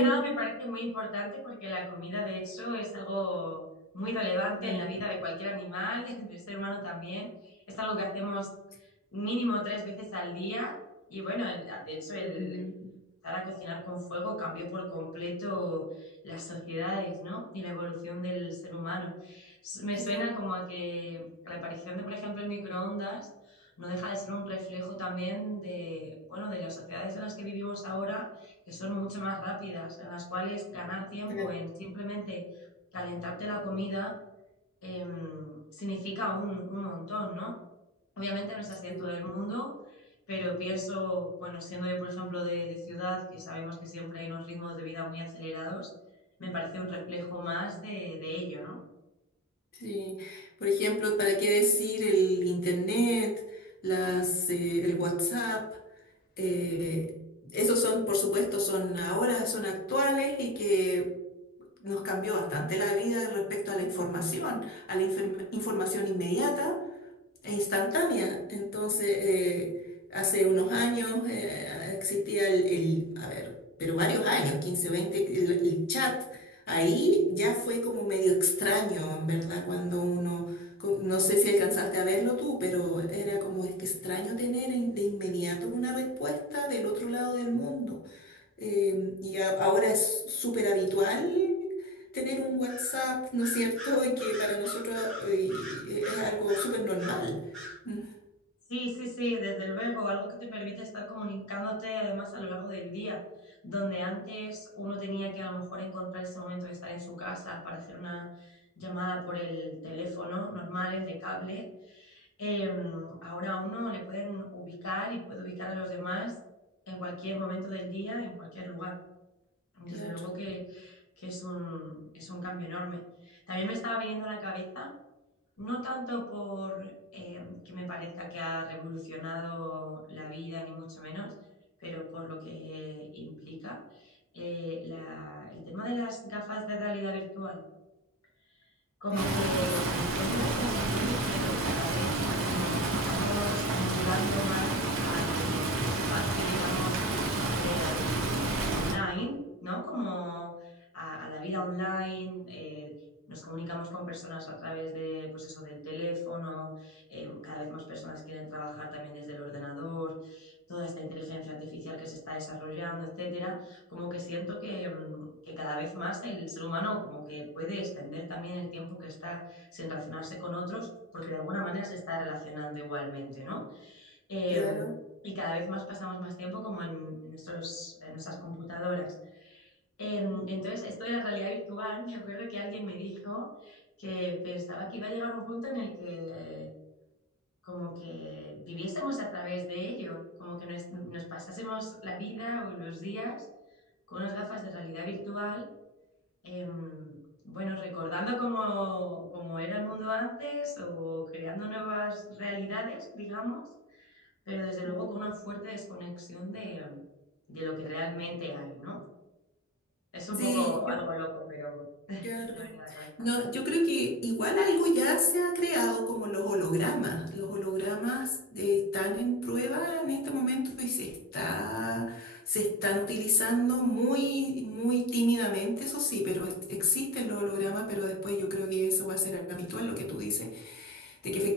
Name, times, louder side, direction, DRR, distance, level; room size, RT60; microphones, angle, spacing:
voice 1, 0.0-3.6 3.9-8.5 9.1-10.7 11.1-12.6 13.2-32.7 32.9-34.1 34.8-37.5 38.2-45.9 46.4-48.8 98.7-103.2 103.4-116.3 116.9-119.0 119.7-124.9 125.6-131.3 131.8-137.6 139.0-152.9 153.3-170.9 171.1-174.8 175.2-179.7 180.0-186.7 187.6-193.4 194.1-195.6 196.4-197.2 197.4-203.6 204.0-207.0 207.5-209.0 210.1-212.3 212.5-213.3, left 1 dB, 85° left, -2 dB, 0.9 m, -36 dB
voice 2, 12.2-12.7 20.0-20.2 31.3-31.5 38.9-39.1 49.8-55.8 56.4-57.1 57.4-61.1 61.8-66.8 67.4-69.7 70.1-73.5 73.8-97.4 97.8-98.1 119.9-120.1 139.1-140.1 174.5-174.9 204.8-205.0 210.4-210.9 212.2-231.5, equal, 45° left, 0 dB, 0.6 m, -29 dB
Bird vocalization bird call bird song, 92.7-93.1 93.4-97.2 97.5-97.8, left 1 dB, ahead, 0.5 m, -41 dB
Stream, 139.2-148.9, right 2 dB, 60° right, 0.5 m, -30 dB
2.5 x 2.4 x 2.6 m, 0.96 s
head